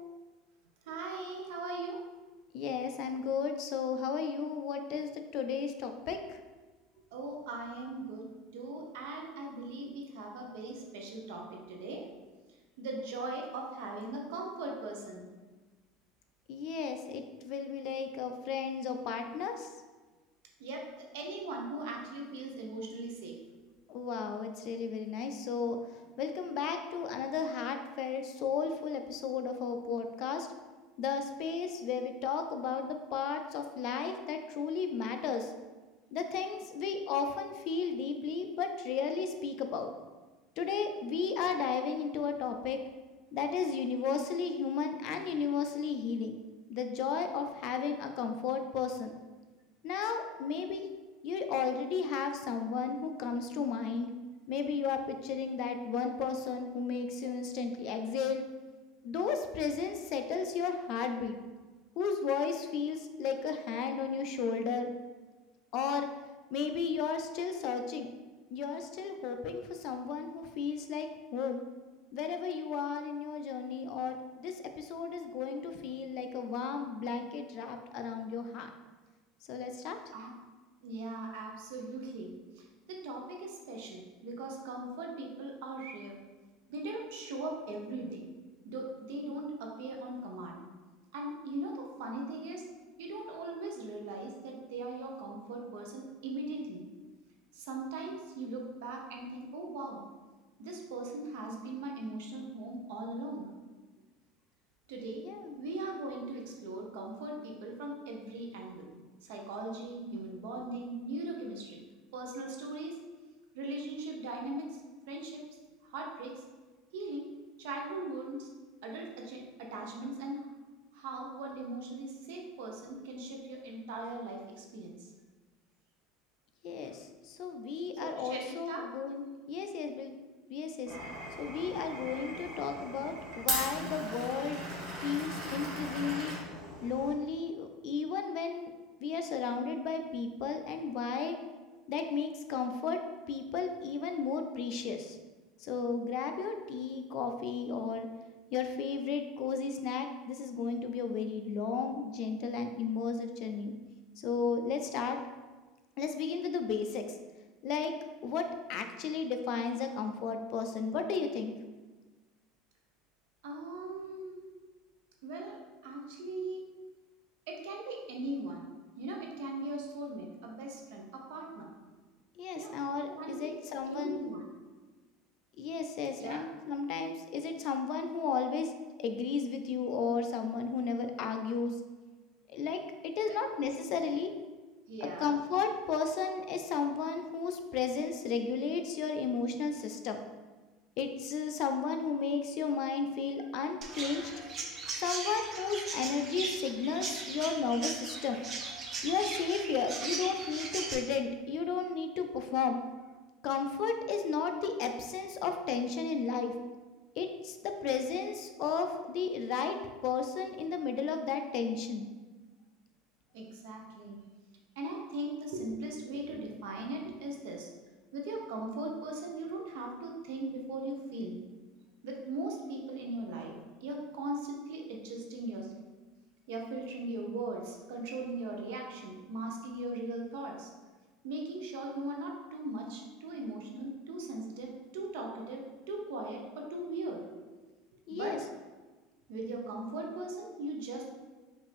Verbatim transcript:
Hi, how are you? Yes, I'm good. So, how are you? What is the today's topic? Oh, I am good too, and I believe we have a very special topic today, the joy of having a comfort person. Yes, it will be like uh, friends or partners. Yep, anyone who actually feels emotionally safe. Wow, it's really very nice. So, welcome back to another heartfelt, soulful episode of our podcast, the space where we talk about the parts of life that truly matters, the things we often feel deeply but rarely speak about. Today, we are diving into a topic that is universally human and universally healing, the joy of having a comfort person. Now, maybe you already have someone who comes to mind. Maybe you are picturing that one person who makes you instantly exhale. Those presence settles your heartbeat, whose voice feels like a hand on your shoulder, or maybe you are still searching. You are still hoping for someone who feels like home. Wherever you are in your journey, or this episode is going to feel like a warm blanket wrapped around your heart. So let's start. Ah, yeah, absolutely. The topic is special because comfort people are rare. They don't show up every day. Do- They don't appear on command. And you know the funny thing is, you don't always realize that they are your comfort person immediately. Sometimes you look back and think, oh wow, this person has been my emotional home all along. Today, Yeah. we are going to explore comfort people from every angle: psychology, human bonding, neurochemistry, personal stories, relationship dynamics, friendships, heartbreaks, healing, childhood wounds, adult atta- attachments, and how one emotionally safe person can shift your entire life experience. Yes, so we are So, shall we also start? going. Yes, yes, Bill- yes, yes. So we are going to talk about why the world feels increasingly lonely, even when we are surrounded by people, and why that makes comfort people even more precious. So grab your tea, coffee, or your favorite cozy snack. This is going to be a very long, gentle, and immersive journey. So let's start. Let's begin with the basics. Like, what actually defines a comfort person? What do you think? Um, well, actually, it can be anyone. You know, it can be a soulmate, a best friend, a partner. You Yes, know, it or can is be it someone? anyone. Yes, yes, Yeah. and sometimes is it someone who always agrees with you or someone who never argues? Like, it is not necessarily a Yeah. comfort person is someone whose presence regulates your emotional system. It's uh, someone who makes your mind feel unclenched, someone whose energy signals your nervous system. You are safe here. You don't need to pretend. You don't need to perform. Comfort is not the absence of tension in life, it's the presence of the right person in the middle of that tension. Exactly. And I think the simplest way to define it is this: with your comfort person, you don't have to think before you feel. With most people in your life, you're constantly adjusting yourself. You're filtering your words, controlling your reaction, masking your real thoughts, making sure you are not too much, too emotional, too sensitive, too talkative, too quiet, or too weird. But Yes, with your comfort person, you just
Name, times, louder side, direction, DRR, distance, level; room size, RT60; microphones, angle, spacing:
voice 1, 0.9-2.0 7.1-8.3 8.5-12.0 12.8-15.3 20.6-23.4 57.6-57.7 80.1-80.3 80.8-86.2 86.7-88.3 88.6-90.6 91.1-92.6 93.0-96.8 97.5-100.0 100.6-103.5 104.9-105.3 105.6-108.9 109.2-111.8 112.1-113.0 113.5-114.8 115.1-115.5 115.8-116.3 116.9-117.3 117.6-118.5 118.8-120.5 120.9-125.1 126.8-126.9 128.0-128.8 163.4-164.5 165.2-166.7 167.5-168.7 169.0-171.7 172.6-174.5 176.2-176.4 183.2-183.5 184.9-185.3 213.3-214.2 214.8-217.7 218.1-221.4 222.0-225.8 226.5-230.7 231.2-235.6 235.9-237.2 238.1-238.4 239.3-241.0, right 2 dB, 85° right, 1 dB, 0.8 m, -40 dB
voice 2, 2.5-6.4 16.5-19.7 23.9-25.8 26.2-30.5 31.0-35.5 36.1-39.9 40.6-42.8 43.3-46.4 46.7-49.1 49.8-50.9 51.2-54.1 54.5-58.4 59.0-61.4 62.0-64.9 65.7-66.1 66.5-68.1 68.5-71.6 72.1-78.7 79.5-80.0 105.2-105.6 126.6-130.1 130.5-130.9 131.4-134.6 135.0-136.3 136.8-138.7 139.0-141.4 141.9-143.0 143.3-145.2 145.6-148.1 148.5-153.7 154.2-155.2 156.0-157.0 157.6-157.9 158.2-161.5 172.4-174.2 175.6-178.7 179.0-181.8 182.5-184.3 185.0-190.2 191.0-194.3 195.0-198.4 199.0-202.8 203.4-206.5 207.2-209.8 210.0-212.1 238.1-238.4, left 6 dB, 55° left, 7 dB, 0.4 m, -34 dB
Glass, 130.9-137.1, right 1 dB, 50° right, 1.4 m, -39 dB
Chirp tweet, 193.8-200.9, right 4 dB, 30° right, 0.6 m, -39 dB
5.1 x 2.6 x 3.4 m, 1.3 s
cardioid pair, 145°, 0 cm